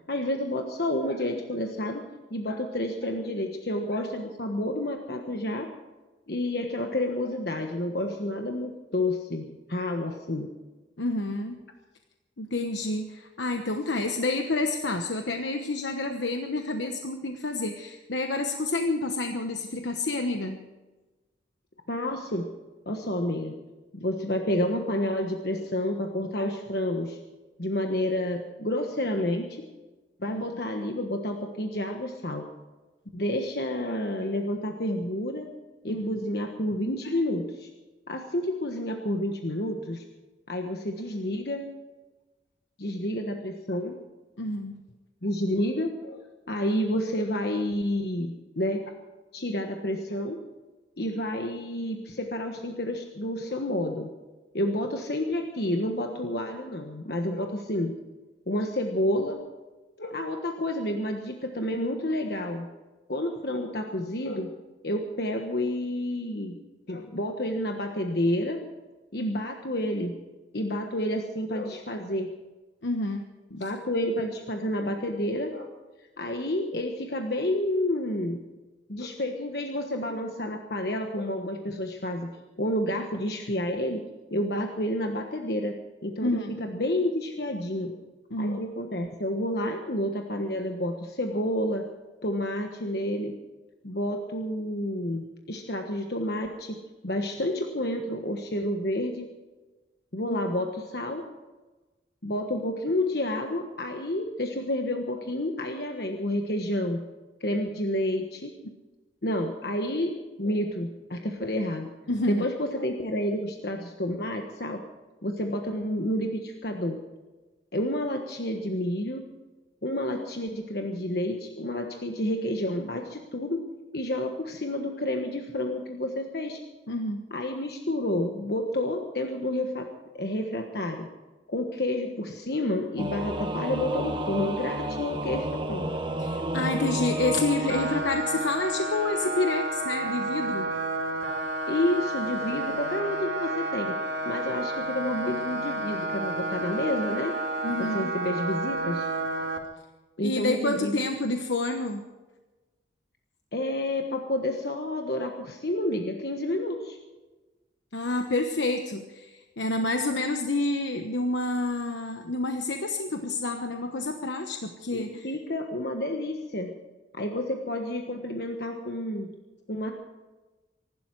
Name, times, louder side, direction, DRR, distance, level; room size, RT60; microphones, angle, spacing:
voice 1, 0.1-2.0 2.3-5.7 6.3-10.5 21.9-22.5 22.9-23.5 23.9-27.2 27.6-29.5 30.2-32.5 33.1-35.5 35.8-37.7 38.1-40.0 40.5-41.6 42.8-44.0 45.2-46.2 46.5-48.8 49.3-50.4 51.0-54.1 54.5-57.9 58.5-59.4 60.0-62.7 63.1-64.5 64.8-66.6 66.9-68.6 69.1-70.1 70.5-72.3 73.5-75.7 76.2-78.4 78.9-82.3 82.6-84.0 84.3-85.7 86.0-87.9 88.4-91.8 92.2-93.3 93.8-96.8 97.0-99.3 100.1-101.2 102.2-107.0 107.4-108.5 109.2-111.9 112.3-114.8 115.2-117.0 117.7-119.2 119.8-123.6 123.9-126.6 127.3-129.9 130.1-131.1 131.5-135.9 141.7-144.0 144.2-147.3 147.8-149.1 150.2-151.0 153.5-157.0 164.9-166.7 167.1-169.3 169.7-169.9, left 1 dB, 60° left, 3 dB, 1.4 m, -29 dB
voice 2, 11.0-11.6 12.4-20.6 30.3-30.4 35.9-36.2 44.4-44.7 69.2-69.4 72.8-73.2 86.2-86.7 88.3-88.6 100.3-100.4 112.1-112.5 126.9-127.2 136.2-140.7 147.6-148.1 150.2-152.1 157.9-165.3, left 2 dB, 80° left, 5 dB, 1.1 m, -29 dB
Singing / Musical instrument, 133.0-138.0, right 1 dB, 25° right, 1.2 m, -31 dB
sound 1, 137.7-149.6, right 2 dB, 85° right, 2.4 m, -31 dB
25.0 x 12.0 x 4.7 m, 1.2 s
head